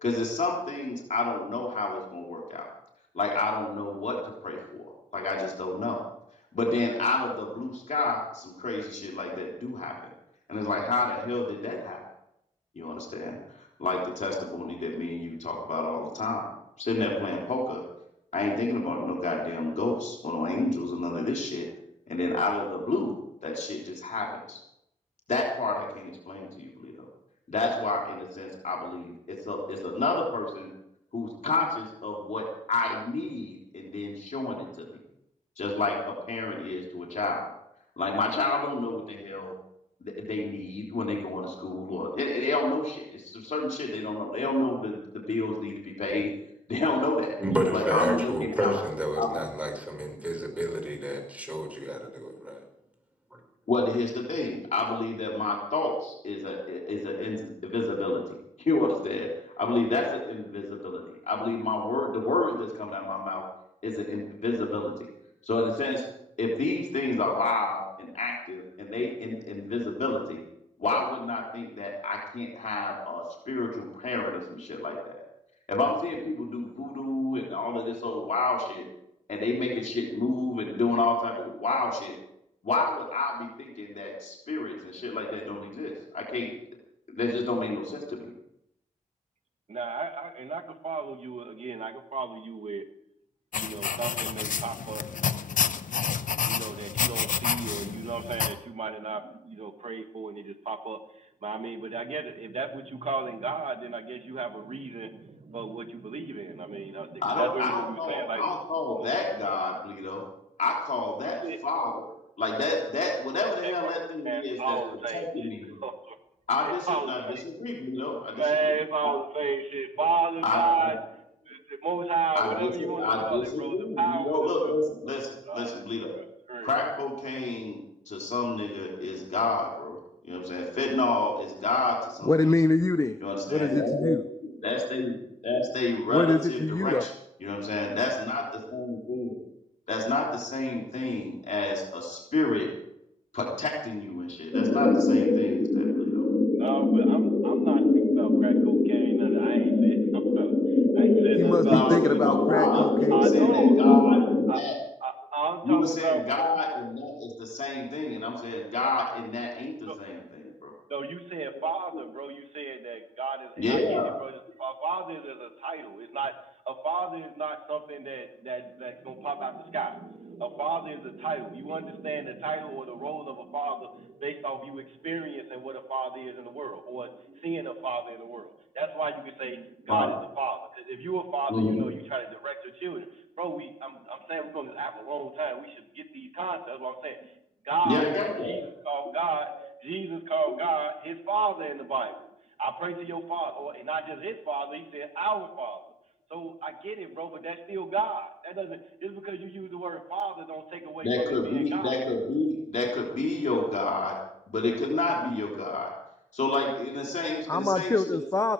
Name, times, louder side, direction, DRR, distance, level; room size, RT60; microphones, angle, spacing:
voice 1, 0.0-2.7 3.1-6.0 6.5-9.9 10.5-12.0 12.8-16.5 16.8-17.8 18.3-21.7 22.1-23.1 23.4-24.6 25.3-27.1 27.5-30.7 31.1-34.9 35.6-37.4 38.0-39.5 40.0-46.3 46.7-47.3 47.7-48.8 49.2-49.3 53.7-58.2 58.6-63.4 63.8-65.1 65.4-66.1 66.4-70.4 70.8-75.2 75.7-78.9 79.3-82.1 82.6-86.5 87.1-88.3 107.2-110.2 110.6-112.1 112.4-114.8 115.1-115.7 116.5-118.4 119.0-119.1 120.4-120.9 122.3-126.2 126.6-127.8 128.1-130.0 130.2-132.3 133.2-135.2 135.4-137.1 137.4-139.4 139.9-142.7 143.3-146.2 151.7-154.8 155.6-160.7 161.5-161.6 163.6-164.1 179.9-180.1 181.5-181.8 187.8-188.6 189.5-189.6 201.0-204.2 204.5-205.9 206.3-208.2, left 2 dB, 65° left, -1 dB, 3.5 m, -30 dB
voice 2, 47.4-52.6 53.3-53.4, equal, 10° right, 4 dB, 5.2 m, -30 dB
voice 3, 89.7-92.8 93.6-95.1 96.5-108.5 109.0-109.1 111.3-111.6 113.6-113.9 114.3-116.2 116.6-117.4 118.3-121.0 121.5-124.4 124.6-124.7 125.5-125.8 126.2-126.7 146.6-150.5 151.0-152.2 152.7-154.0 154.5-154.6 155.0-156.4 159.9-160.0 160.9-166.3 166.7-183.1 183.4-187.3 187.6-188.0 188.4-189.5 189.8-192.3 192.6-195.8 196.3-202.0, right 4 dB, 55° right, 7 dB, 1.8 m, -33 dB
sound 1, 93.5-98.5, left 7 dB, 85° left, 0.8 m, -29 dB
voice 4, 132.3-133.2 133.5-134.2 136.1-137.0 151.4-153.6 207.5-208.5, left 2 dB, 25° left, 11 dB, 0.7 m, -25 dB
sound 2, 144.5-154.5, left 2 dB, 40° left, 2.2 m, -22 dB
17.0 x 15.0 x 4.8 m, 0.76 s
wide cardioid pair, 80°, 13 cm